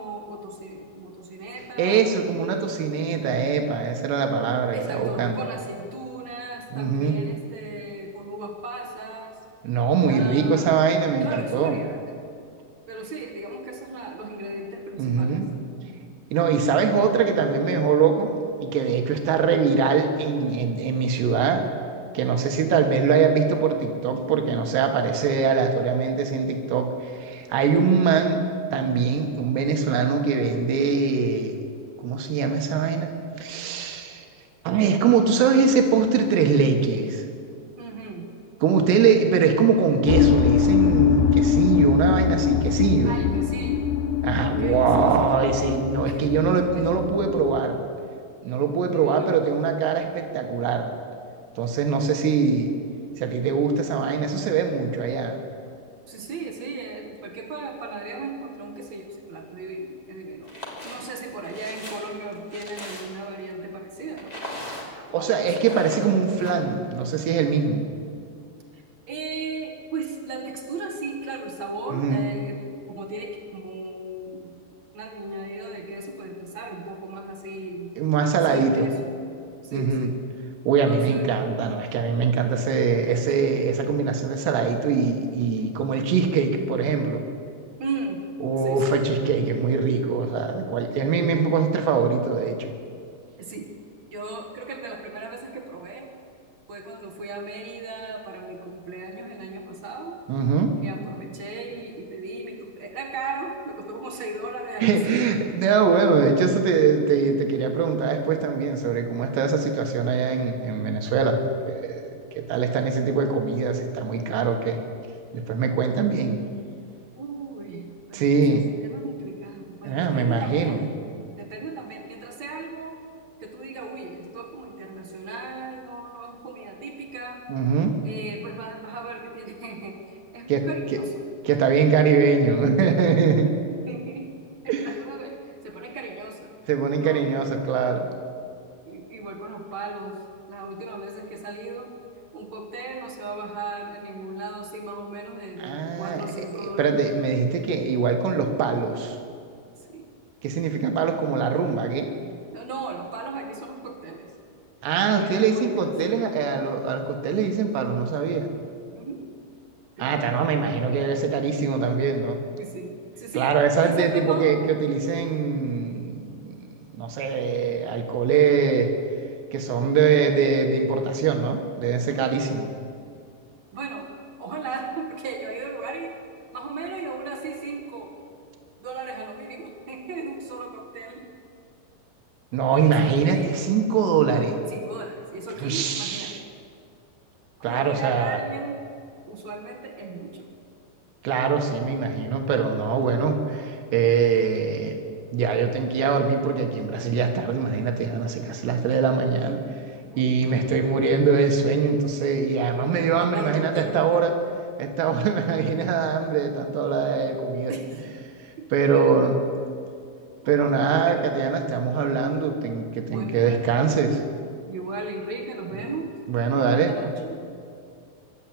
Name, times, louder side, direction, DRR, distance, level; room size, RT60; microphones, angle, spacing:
voice 1, 0.0-2.0 4.7-9.4 10.1-10.7 11.2-12.2 12.9-15.4 37.8-38.3 38.9-39.2 43.0-43.9 44.4-45.4 46.1-46.7 48.8-49.4 56.1-64.4 65.1-65.8 68.7-74.5 74.9-77.9 78.5-79.0 79.6-80.2 80.9-81.4 83.3-83.4 87.8-88.2 88.6-89.0 93.4-93.7 94.1-96.1 96.7-100.2 100.8-105.2 117.2-121.0 121.4-123.0 123.4-127.4 128.0-131.2 133.7-134.3 134.6-136.5 137.0-137.6 138.9-140.2 140.5-141.9 142.3-147.0 149.9-150.1 152.5-154.3 155.0-155.7 158.9-159.3 160.0-160.4 162.6-164.7 172.1-172.5 173.7-174.1 174.4-176.2 176.5-178.2 178.8-181.3 182.7-183.5 184.7-186.5 187.7-188.8 189.3-190.5 200.1-201.2 203.1-204.4 207.7-208.1 208.6-209.4 210.6-211.2 213.1-213.7 214.7-216.2 216.5-217.4, right 3 dB, 55° right, 3 dB, 2.3 m, -36 dB
voice 2, 1.8-5.4 6.7-7.1 9.6-11.8 15.0-15.5 16.3-21.7 22.2-28.4 28.7-31.6 32.0-34.3 34.7-37.3 38.6-43.1 44.2-47.9 48.4-50.9 51.6-52.7 53.2-55.4 64.9-67.9 71.9-72.2 78.0-78.9 79.7-80.1 80.7-87.2 88.4-92.7 100.3-100.8 104.8-112.0 112.4-114.8 115.3-116.4 118.1-118.7 119.8-120.8 127.5-128.0 130.5-131.0 131.5-133.5 134.7-134.8 136.7-138.1 145.6-146.2 146.8-149.2 150.4-152.1 154.8-158.5 160.0-162.4 163.3-166.7 167.0-168.9 169.5-172.7 182.5-184.6 185.6-186.4 187.6-188.4 191.2-195.0 195.3-199.7 200.2-204.3 204.8-207.7 208.7-209.4 210.5-214.2 216.3-217.0, right 6 dB, 75° right, 4 dB, 3.6 m, -22 dB
sound 1, 40.1-47.6, left 8 dB, 80° left, 2.6 m, -22 dB
sound 2, 60.4-61.0 61.4-63.3 64.2-65.1 65.5-66.5, left 1 dB, 10° left, 2.5 m, -38 dB
24.5 x 12.5 x 8.8 m, 2.4 s
omnidirectional pair, 5.0 m